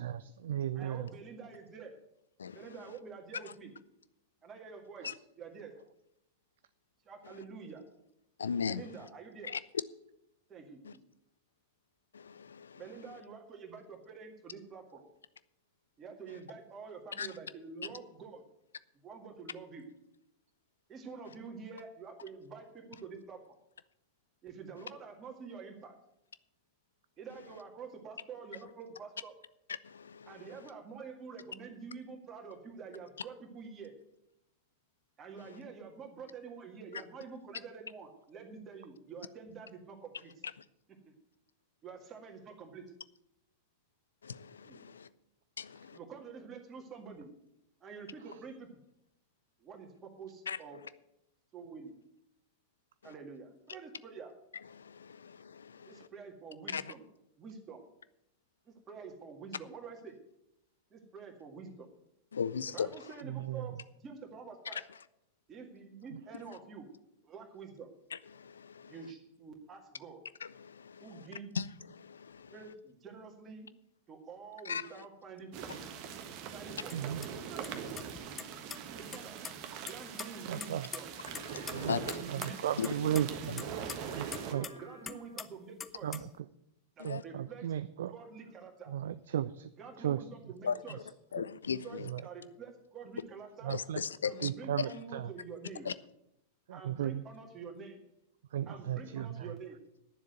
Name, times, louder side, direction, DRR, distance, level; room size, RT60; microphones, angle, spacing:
voice 1, 0.0-1.1 5.0-5.1 63.3-63.8 76.9-77.3 80.5-80.9 81.7-82.0 82.3-83.7 84.2-84.7 86.0-86.5 87.0-88.2 88.9-89.7 90.0-90.2 91.4-91.5 92.0-92.2 93.6-94.0 94.4-95.3 96.7-97.2 98.5-99.5, right 10 dB, 60° right, 14 dB, 0.4 m, -35 dB
voice 2, 0.8-1.9 2.5-3.7 4.4-5.1 5.4-5.7 7.0-7.8 8.6-9.5 10.5-11.0 12.8-15.0 16.0-18.4 19.0-19.8 20.9-23.6 24.4-26.0 27.2-29.3 30.3-33.9 35.2-40.3 41.0-41.2 41.8-42.8 44.7-44.8 45.9-47.3 47.8-48.8 49.6-50.8 51.5-52.0 53.0-54.3 55.8-57.0 57.4-57.8 58.7-60.1 60.9-61.9 62.7-64.8 65.5-66.9 67.2-67.9 68.8-70.2 71.0-71.5 72.5-73.7 74.1-75.5 76.5-76.9 77.5-77.9 78.9-79.4 79.8-81.1 81.8-83.0 84.5-86.3 87.0-87.7 88.1-88.9 89.8-91.0 91.8-93.7 94.2-95.9 96.7-98.0 98.7-99.8, right 5 dB, 25° right, 1 dB, 2.0 m, -47 dB
voice 3, 2.4-2.9 3.4-3.5 5.0-5.1 7.2-7.4 8.4-9.0 9.4-9.6 10.8-10.9 12.1-13.2 17.2-17.3 29.8-30.7 35.4-35.6 44.2-45.1 45.6-46.0 50.5-50.9 53.0-53.1 54.6-56.1 56.7-56.9 62.3-62.9 64.7-64.8 68.1-69.1 70.4-71.3 71.5-72.6 74.7-74.8 81.4-82.1 82.8-82.9 83.5-83.6 87.0-87.2 90.6-90.8 91.3-92.1 93.7-94.5 94.8-95.0 95.8-95.9, left 6 dB, 70° left, 17 dB, 0.5 m, -38 dB
sound 1, 75.5-84.5, right 8 dB, 40° right, 1.4 m, -42 dB
sound 2, 76.9-77.0 77.2-77.3 77.6-77.7 78.0-78.8 79.1-79.5 79.9-81.4 81.7-81.8 82.1-82.5 82.8-84.8 85.1-85.5 85.8-86.3, left 6 dB, 20° left, 0.6 m, -42 dB
Trumpet, 81.1-85.5, right 2 dB, 80° right, 1.7 m, -56 dB
10.0 x 7.3 x 9.0 m, 0.81 s
figure-of-eight pair, 90°, 0 cm